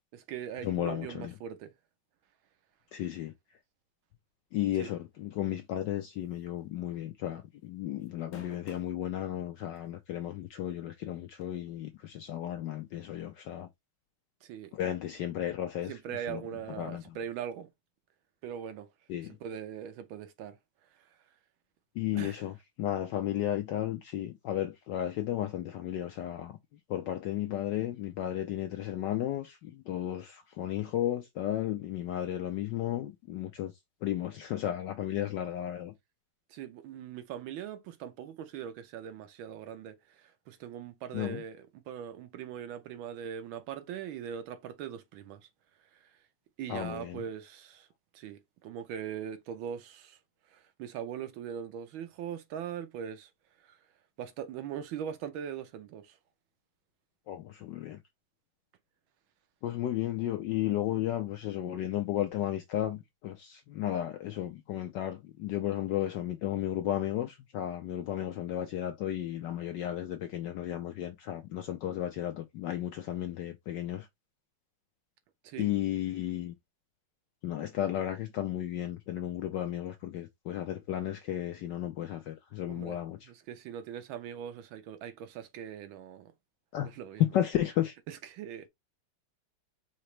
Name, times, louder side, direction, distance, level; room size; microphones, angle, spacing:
voice 1, 0.1-1.7 4.8-4.9 14.4-14.7 15.9-17.7 18.4-18.9 19.2-20.6 21.0-21.1 22.1-22.4 36.5-45.5 45.9-46.1 46.6-47.9 48.1-50.2 50.5-53.3 53.6-53.8 54.2-56.2 75.4-75.7 82.7-83.0 83.2-86.3 86.8-87.5 88.1-88.7, right 9 dB, 75° right, 1.4 m, -41 dB
voice 2, 0.6-1.1 2.9-3.3 4.5-13.7 14.7-15.9 16.3-16.4 16.8-17.0 19.1-19.4 22.0-26.5 26.9-33.7 34.0-35.9 41.1-41.4 46.7-47.2 57.3-58.0 59.6-74.1 75.6-76.5 77.4-83.2 86.7-86.9 87.3-87.9, left 12 dB, 75° left, 1.0 m, -34 dB
sound 1, 6.4-6.6 6.9-7.0 8.0-9.0 9.7-9.8 11.4-11.5, left 5 dB, 50° left, 1.1 m, -48 dB
5.0 x 2.8 x 3.2 m
omnidirectional pair, 2.4 m